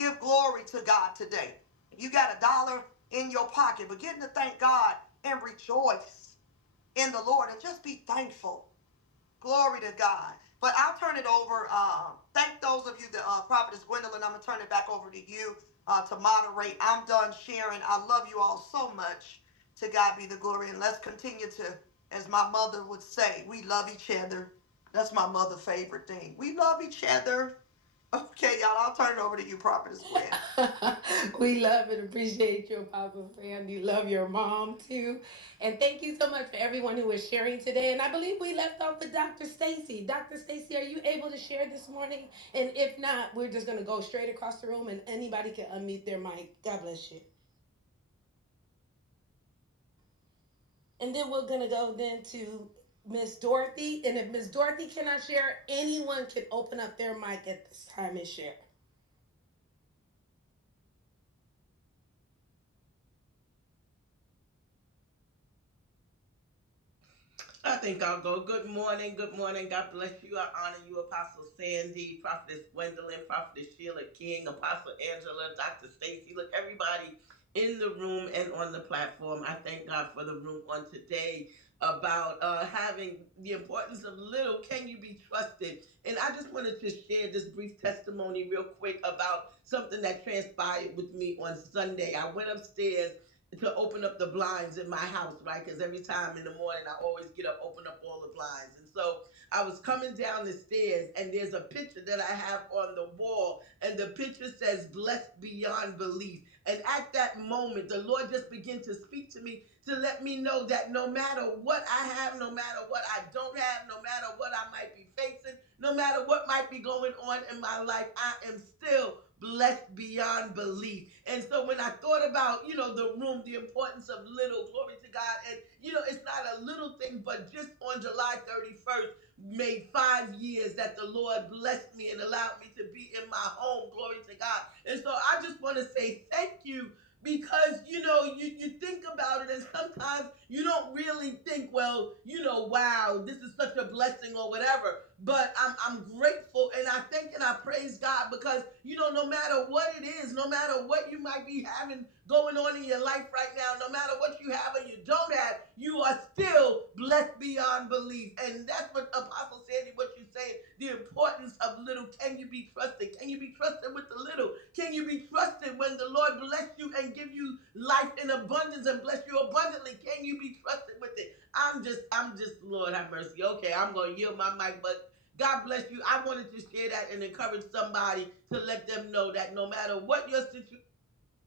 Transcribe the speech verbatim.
give glory to God today. You got a dollar in your pocket, begin to thank God and rejoice in the Lord and just be thankful. Glory to God. But I'll turn it over. Um, thank those of you, the uh, Prophetess Gwendolyn. I'm going to turn it back over to you uh, to moderate. I'm done sharing. I love you all so much. To God be the glory. And let's continue to, as my mother would say, we love each other. That's my mother's favorite thing. We love each other. Okay, y'all, I'll turn it over to you, Prophetess Gwen. We love and appreciate you, Apostle Sandy. Love your mom, too. And thank you so much for everyone who is sharing today. And I believe we left off with Doctor Stacy. Doctor Stacy, are you able to share this morning? And if not, we're just going to go straight across the room and anybody can unmute their mic. God bless you. And then we're going to go then to Miss Dorothy, and if Miss Dorothy cannot share, anyone can open up their mic at this time and share. I think I'll go. Good morning, good morning. God bless you. I honor you, Apostle Sandy, Prophetess Gwendolyn, Prophetess Sheila King, Apostle Angela, Doctor Stacy. Look, everybody in the room and on the platform. I thank God for the room on today about uh, having the importance of little, can you be trusted? And I just wanted to share this brief testimony real quick about something that transpired with me on Sunday. I went upstairs to open up the blinds in my house, right? Because every time in the morning, I always get up, open up all the blinds. And so I was coming down the stairs, and there's a picture that I have on the wall, and the picture says, blessed beyond belief. And at that moment, the Lord just began to speak to me to let me know that no matter what I have, no matter what I don't have, no matter what I might be facing, no matter what might be going on in my life, I am still blessed beyond belief. And so when I thought about, you know, the room, the importance of little, glory to God, and, you know, it's not a little thing, but just on July thirty-first, made five years that the Lord blessed me and allowed me to be in my home, glory to God. And so I just want to say thank you, because, you know, you, you think about it and sometimes you don't really think, well, you know, wow, this is such a blessing or whatever. But I'm I'm grateful, and I thank and I praise God because, you know, no matter what it is, no matter what you might be having going on in your life right now, no matter what you have or you don't have, you are still blessed beyond belief. And that's what Apostle Sandy, what you say, the importance of little. Can you be trusted? Can you be trusted with the little? Can you be trusted when the Lord bless you and give you life in abundance and bless you abundantly? Can you be trusted with it? I'm just, I'm just, Lord have mercy. Okay, I'm going to yield my mic, but God bless you. I wanted to share that and encourage somebody to let them know that no matter what your situation,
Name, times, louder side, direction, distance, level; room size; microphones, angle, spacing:
voice 1, 0.0-1.5 2.0-2.8 3.1-4.9 5.2-6.0 7.0-8.6 9.4-10.3 10.6-15.5 15.9-19.4 19.8-21.7 22.1-24.5 24.9-27.5 28.1-30.3, left 4 dB, 80° left, 0.4 m, -29 dB
voice 2, 30.0-47.2 51.0-52.7 53.1-58.5, right 2 dB, 20° right, 0.3 m, -32 dB
voice 3, 67.6-75.7 76.0-77.1 77.5-81.4 81.8-85.7 86.0-89.4 89.7-93.1 93.6-103.5 103.8-106.4 106.7-109.6 109.9-119.1 119.4-129.1 129.4-136.9 137.2-144.9 145.2-164.5 164.7-171.3 171.5-174.9 175.3-178.3 178.5-180.8, right 4 dB, 75° right, 0.5 m, -32 dB
2.9 x 2.1 x 2.2 m
head